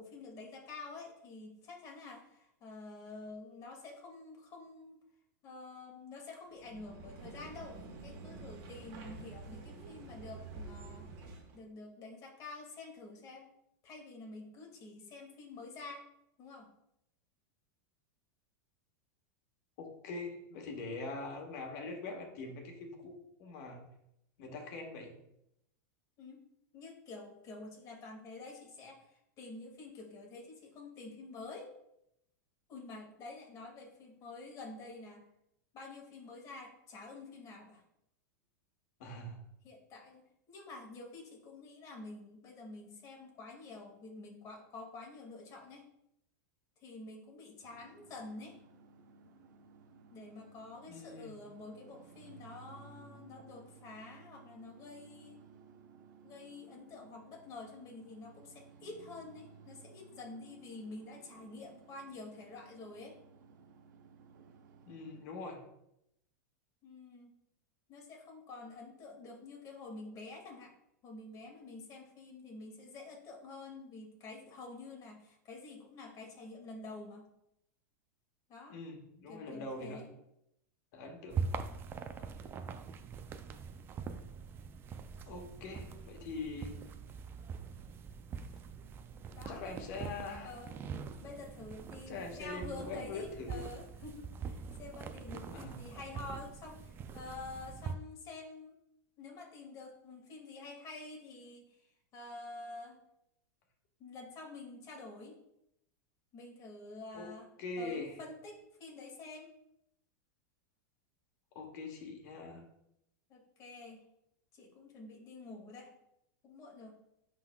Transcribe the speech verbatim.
phim được đánh giá cao ấy thì chắc chắn là uh, nó sẽ không không uh, nó sẽ không bị ảnh hưởng bởi thời gian đâu. Hãy cứ thử tìm hiểu những cái phim mà được uh, được được đánh giá cao, xem thử xem, thay vì là mình cứ chỉ xem phim mới ra, đúng không? Ok, vậy thì để uh, lúc nào em lại lên web em tìm mấy cái phim cũ mà người ta khen vậy. Ừ. Như kiểu kiểu của chị là toàn thế đấy, chị sẽ tìm những phim kiểu kiểu thế chứ chị không tìm phim mới. Ui mà đấy, lại nói về phim mới gần đây là bao nhiêu phim mới ra chả ưng phim nào cả. À, Hiện tại nhưng mà nhiều khi chị cũng nghĩ là mình bây giờ mình xem quá nhiều, vì mình quá có quá nhiều lựa chọn ấy, thì mình cũng bị chán dần ấy. Để mà có cái sự ừ. một cái bộ phim nó nó đột phá hoặc là nó gây gây ấn tượng hoặc bất ngờ cho mình thì nó cũng sẽ ít hơn ấy, nó sẽ ít dần đi vì mình đã trải nghiệm qua nhiều thể loại rồi ấy. ừ, đúng rồi. Ừm, Nó sẽ không còn ấn tượng được như cái hồi mình bé chẳng hạn. Hồi mình bé mà mình xem phim thì mình sẽ dễ ấn tượng hơn, vì cái hầu như là cái gì cũng là cái trải nghiệm lần đầu mà. Đó, Ừ, đúng kiểu rồi, lần kiểu đầu thì nó thế. ấn tượng. Ok, vậy thì Đó, chắc là em sẽ ờ, bây giờ thử chắc tìm là em sẽ theo lên hướng web đấy web đi. thử. Ờ, xem coi tìm được phim gì hay ho, xong ờ, xong xem nếu mà tìm được phim gì hay hay thì ờ, lần sau mình trao đổi, mình thử ờ, Ok, ờ, phân tích phim đấy xem. ok chị nha. Ok, chị cũng chuẩn bị đi ngủ đây, cũng muộn rồi.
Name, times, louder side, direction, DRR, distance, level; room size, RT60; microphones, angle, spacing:
voice 1, 0.0-5.0 5.4-11.1 11.5-13.5 13.8-16.1 16.4-16.7 26.2-26.4 26.7-31.7 32.7-35.2 35.7-37.8 39.6-40.2 40.5-45.8 46.8-48.6 50.1-55.4 56.2-63.2 66.8-67.3 67.9-70.7 71.0-77.3 78.5-78.8 79.3-80.1 89.3-89.8 90.4-90.7 91.2-98.8 99.2-103.0 104.0-105.4 106.3-107.5 107.8-109.5 113.3-114.1 114.5-115.9 116.4-116.9, left 3 dB, 35° left, 0 dB, 2.0 m, -48 dB
sound 1, 6.5-11.6, right 3 dB, 45° right, 1.3 m, -48 dB
voice 2, 19.8-23.8 24.4-25.1 39.0-39.4 50.9-51.4 64.9-65.6 78.7-80.0 80.9-81.5 85.2-86.8 89.5-90.5 92.1-93.6 95.5-95.8 107.1-107.3 107.6-108.2 111.5-112.7, left 3 dB, 60° left, 2 dB, 1.6 m, -43 dB
sound 2, 47.6-65.3, right 6 dB, 75° right, 0.8 m, -58 dB
sound 3, 81.3-97.9, right 5 dB, 20° right, 0.3 m, -43 dB
11.0 x 3.9 x 2.3 m, 0.80 s
supercardioid pair, 140°, 10 cm